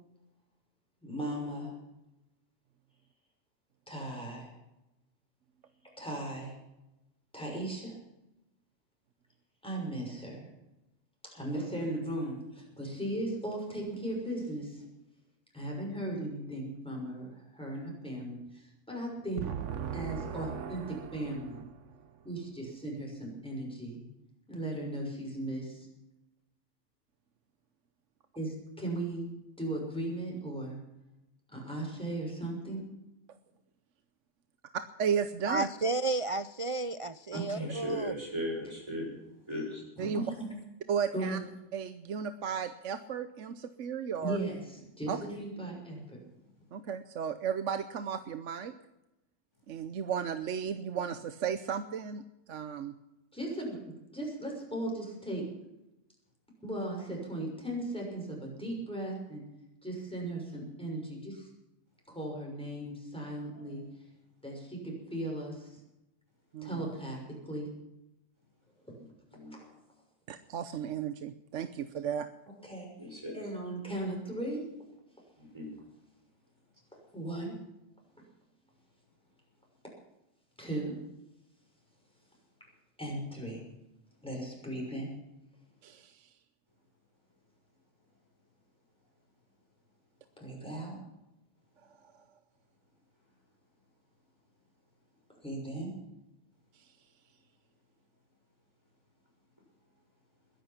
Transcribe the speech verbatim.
mama, Ty, Ty, Taisha. I miss her. I miss her in the room, but she is off taking care of business. I haven't heard anything from her, her and her family, but I think as authentic family, we should just send her some energy and let her know she's missed. Is, can we do agreement or an ashe or something? I say it's done. I say, I say, I say, okay. Oh. Ashe, ashe, ashe. Do you want to do it as a unified effort, M. Safiri? Or? Yes, just okay. A unified effort. Okay, so everybody come off your mic, and you want to lead, you want us to say something? Um, just, a, just let's all just take, well, I said twenty, ten seconds of a deep breath and just send her some energy. Just call her name silently, that she could feel us mm-hmm. telepathically. Awesome energy. Thank you for that. Okay. And on the count of three. Mm-hmm. One, two, and three. Let us breathe in. Breathe out. Breathe in.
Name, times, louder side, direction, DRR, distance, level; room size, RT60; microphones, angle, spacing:
voice 1, 1.0-1.8 3.9-4.5 6.0-6.6 7.3-8.0 9.6-10.5 11.2-14.8 15.5-19.5 19.9-21.6 22.2-24.0 24.5-25.9 28.3-29.3 29.6-30.8 31.5-32.9 37.3-37.7 40.0-40.5 41.1-41.4 44.2-46.2 53.3-55.4 56.6-59.4 59.8-61.5 62.1-63.8 64.4-65.8 66.6-67.2 67.4-67.7 69.5-69.7 72.6-72.9 73.3-74.6 77.1-77.5 80.6-80.9 83.0-83.6 84.2-85.1 90.4-91.0 95.4-96.0, right 1 dB, 5° left, -1 dB, 6.2 m, -37 dB
voice 2, 19.4-21.5 21.9-22.0 35.0-35.7 37.3-37.4 40.0-40.2 40.9-41.4 41.7-44.4 45.1-45.2 46.7-48.7 49.7-52.2 52.5-52.9 66.5-66.8 70.3-72.3 85.8-86.3 96.7-96.9, right 7 dB, 70° right, 10 dB, 1.1 m, -35 dB
voice 3, 35.5-38.1, right 3 dB, 45° right, 12 dB, 0.4 m, -32 dB
voice 4, 37.7-39.2 39.5-39.8 69.0-69.5 73.0-73.4 75.4-75.7, left 1 dB, 20° right, 1 dB, 5.7 m, -38 dB
21.0 x 11.0 x 5.9 m, 0.93 s
omnidirectional pair, 1.4 m